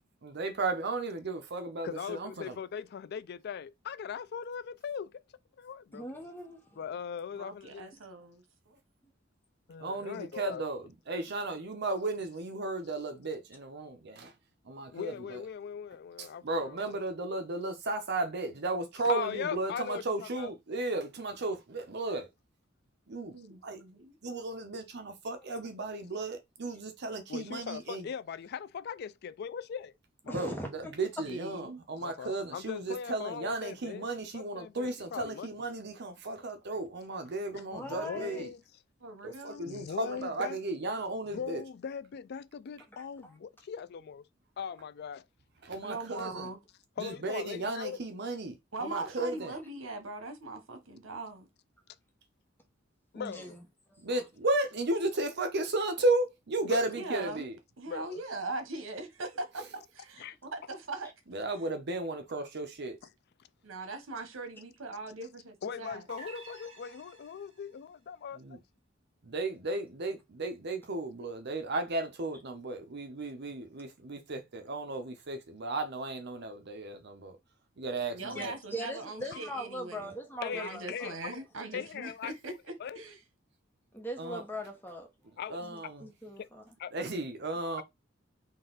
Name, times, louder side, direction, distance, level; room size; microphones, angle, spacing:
voice 1, 0.2-2.6 9.8-14.3 14.7-15.4 16.4-22.3 23.1-23.3 23.6-23.8 24.2-28.1 30.3-38.5 39.2-41.6 45.6-46.5 47.0-49.5 54.0-57.5 61.3-63.0 68.3-68.6 69.2-77.4 77.8-78.5 84.2-84.4 85.5-86.1 86.9-87.8, right 2 dB, 60° right, 0.8 m, -34 dB
voice 2, 1.8-5.2 5.6-6.0 6.8-7.9 9.7-10.6 14.9-16.8 19.0-20.5 27.3-29.9 30.2-30.5 32.0-34.0 34.3-35.5 37.5-38.6 39.7-40.6 41.3-44.2 44.6-45.2 47.0-48.0 53.1-53.6 56.7-56.8 57.9-58.2 60.2-60.4 65.6-68.6 79.3-79.4 80.4-81.3 81.7-82.3 82.8-83.0 85.4-85.6 86.4-86.5 86.8-86.9 87.8-87.9, left 7 dB, 55° left, 0.3 m, -40 dB
voice 3, 5.9-6.8 30.3-30.9 37.7-38.5 43.0-43.3 46.2-46.3 53.1-54.2 77.8-78.0 78.3-81.1 83.9-85.1 85.6-86.6, equal, 10° left, 1.0 m, -41 dB
voice 4, 7.3-8.8 23.3-24.2 31.2-31.8 38.1-38.2 39.0-39.8 45.8-46.6 48.7-51.5 57.0-57.5 57.8-61.1 63.6-66.1 78.1-80.2 80.5-83.2, right 2 dB, 85° right, 1.0 m, -41 dB
sound 1, 66.1-67.7, right 1 dB, 30° right, 1.6 m, -48 dB
3.9 x 2.5 x 3.9 m
head